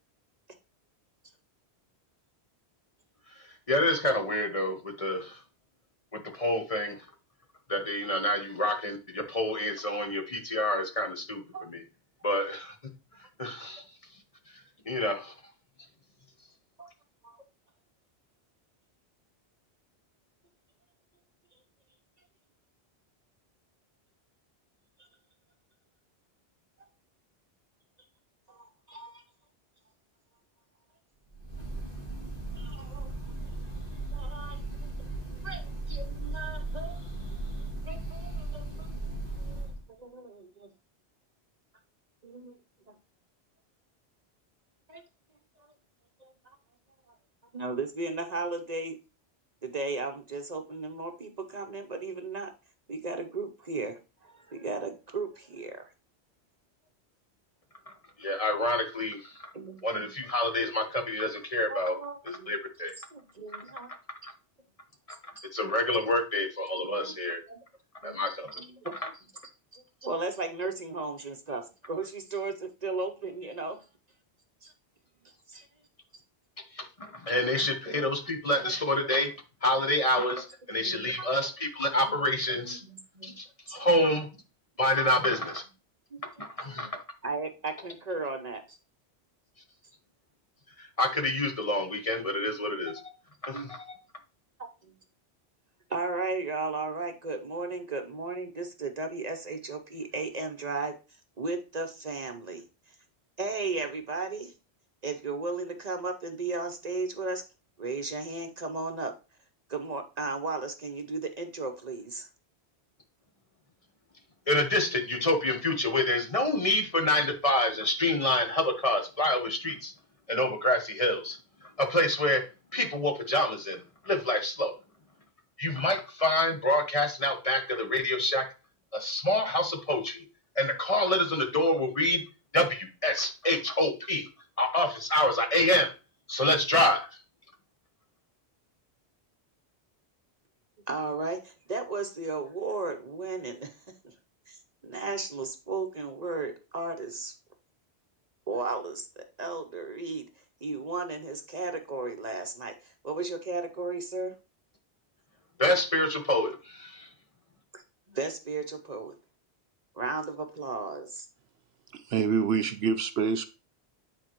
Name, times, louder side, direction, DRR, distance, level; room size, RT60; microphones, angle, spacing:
voice 1, 3.7-5.4 6.1-6.9 7.7-9.0 9.3-11.4 11.7-11.8 12.2-12.7 13.4-13.8 14.9-15.3 58.2-59.3 59.8-61.9 62.3-62.9 65.5-67.4 68.0-68.5 69.0-69.1 76.8-79.3 79.6-82.8 83.2-83.4 83.7-84.3 84.8-85.6 86.4-86.9 91.0-93.0 93.4-93.8 114.5-119.9 120.3-121.4 121.8-122.4 122.7-124.7 125.6-128.4 128.9-130.2 130.6-132.2 132.5-134.3 134.6-135.9 136.3-137.1 155.6-157.1, left 1 dB, 35° left, 4 dB, 1.2 m, -27 dB
voice 2, 28.5-29.2 32.5-33.1 34.1-34.9 35.3-37.0 37.8-39.1 39.4-39.7 40.0-40.7 42.2-42.6 44.9-45.0 45.6-45.7 46.2-46.3 47.5-49.0 49.6-52.5 52.9-55.9 59.5-60.1 61.7-63.9 65.4-65.5 66.8-67.1 67.5-67.6 68.0-69.3 69.7-73.8 74.6-74.7 75.5-75.7 77.9-78.0 78.6-78.7 80.3-80.4 80.8-81.3 82.0-82.2 82.6-83.3 83.7-84.2 84.9-85.2 86.1-86.9 87.2-88.8 93.5-93.7 94.6-94.9 95.9-100.9 101.4-102.9 103.4-104.5 105.0-107.4 107.8-109.1 109.7-112.3 140.9-144.1 144.5-147.3 148.5-150.3 150.6-154.3 157.7-159.1 159.9-161.3, right 3 dB, 40° right, 6 dB, 0.9 m, -35 dB
Breathing / Bird, 31.3-39.9, right 2 dB, 50° left, 3.1 m, -36 dB
voice 3, 161.9-163.5, right 6 dB, 70° right, 10 dB, 0.9 m, -26 dB
8.8 x 4.4 x 3.0 m, 0.30 s
omnidirectional pair, 1.1 m